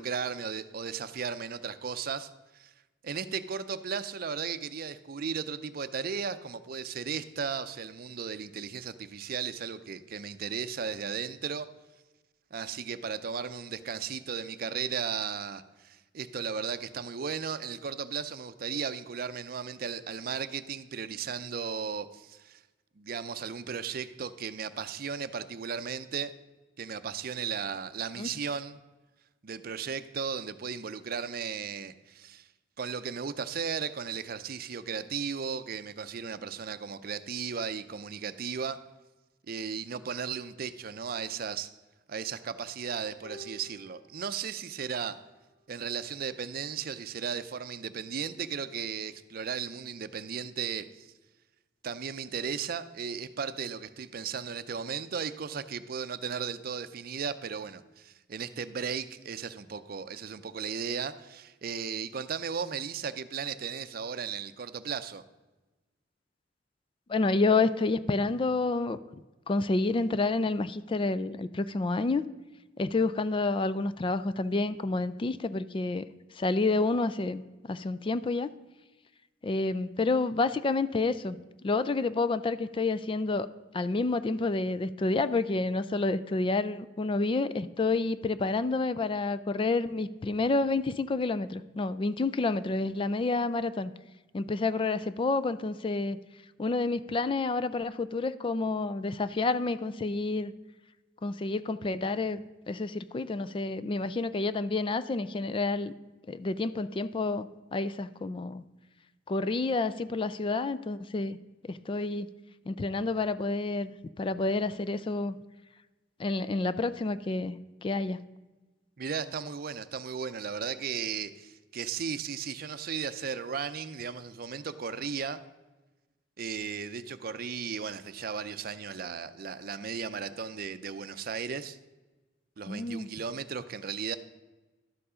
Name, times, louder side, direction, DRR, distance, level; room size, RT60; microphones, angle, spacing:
voice 1, 0.0-2.7 3.0-11.7 12.5-22.6 23.0-26.3 26.8-28.8 29.4-32.5 32.8-38.8 39.5-41.7 42.1-45.2 45.7-51.1 51.8-65.2 119.0-125.4 126.4-131.8 132.6-134.2, right 6 dB, 55° right, 12 dB, 0.5 m, -35 dB
sound 1, 43.2-45.7 46.7-46.9, left 1 dB, 70° left, 2.5 m, -52 dB
voice 2, 67.1-69.0 69.5-72.2 72.8-76.1 76.4-77.4 77.7-78.5 79.4-81.4 81.6-83.5 83.7-93.9 94.3-96.2 96.6-100.5 101.2-105.9 106.3-108.6 109.3-111.4 111.7-112.3 112.7-115.4 116.2-118.2 132.7-133.1, left 3 dB, 30° left, 14 dB, 0.4 m, -29 dB
12.0 x 7.1 x 5.0 m, 1.2 s
head